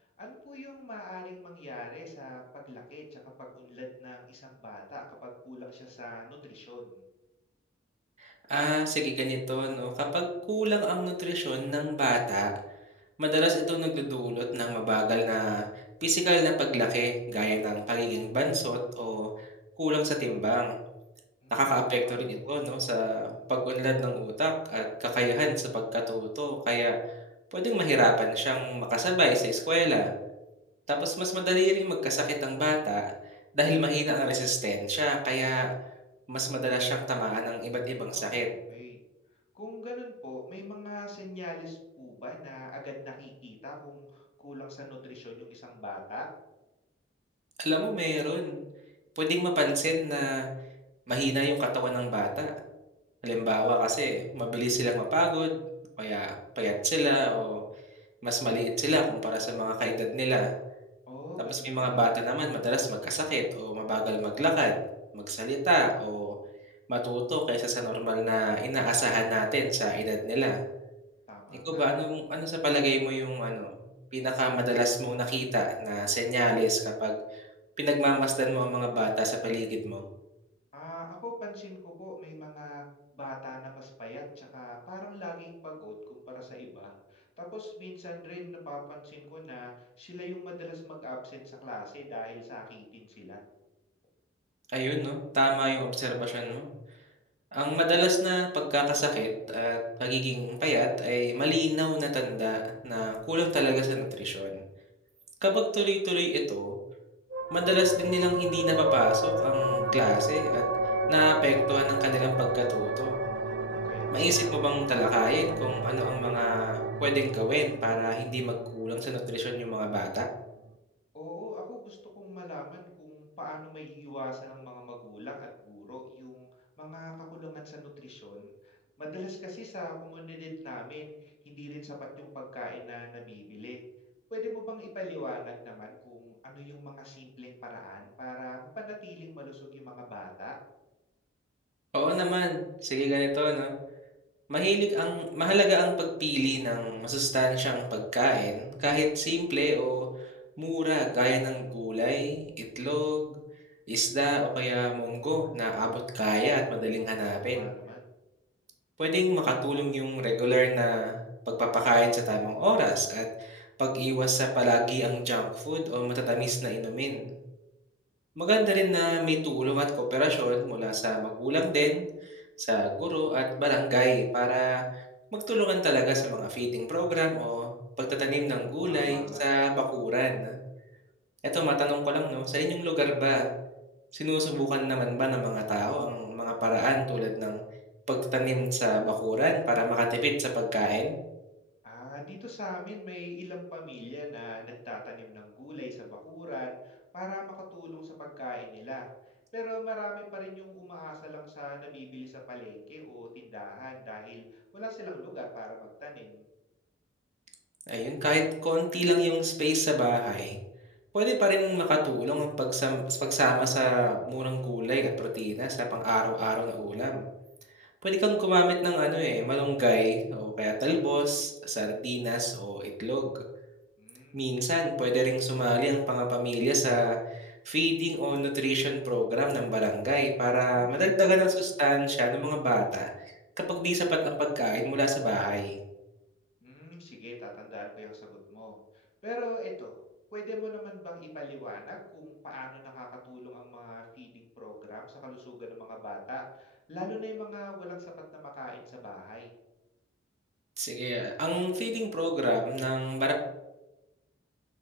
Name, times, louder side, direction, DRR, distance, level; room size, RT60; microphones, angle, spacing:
voice 1, 0.2-7.0 21.4-22.4 38.0-39.0 39.5-46.3 61.1-62.1 71.3-71.9 80.7-82.8 83.1-93.4 113.5-114.5 121.1-126.5 126.8-133.8 134.3-140.6 156.7-156.9 157.3-158.0 178.9-179.4 191.8-206.4 224.0-224.4 230.6-231.6 236.6-240.0 240.3-249.5, left 1 dB, 35° left, 2 dB, 1.4 m, -42 dB
voice 2, 8.2-12.5 13.2-19.5 19.8-20.8 21.5-27.1 27.5-30.1 30.9-33.1 33.5-35.7 36.3-38.5 47.6-48.6 49.2-50.5 51.1-52.5 53.2-55.6 56.0-57.6 58.2-60.5 61.4-64.8 65.1-66.3 66.9-70.6 71.6-73.7 74.1-77.5 77.8-80.0 94.7-96.7 97.5-104.6 105.4-106.8 107.5-110.6 111.1-113.2 114.1-120.3 141.9-143.7 144.5-150.3 150.6-153.4 153.9-157.7 159.0-167.4 168.4-175.0 175.3-180.6 181.5-183.5 184.1-187.6 188.1-191.2 207.9-210.6 211.1-217.2 217.8-223.4 224.3-233.1 233.6-235.8 250.8-253.3, equal, 40° right, 3 dB, 1.0 m, -27 dB
sound 1, 107.3-120.2, right 2 dB, 70° right, 0.4 m, -31 dB
6.7 x 3.3 x 5.4 m, 0.98 s
head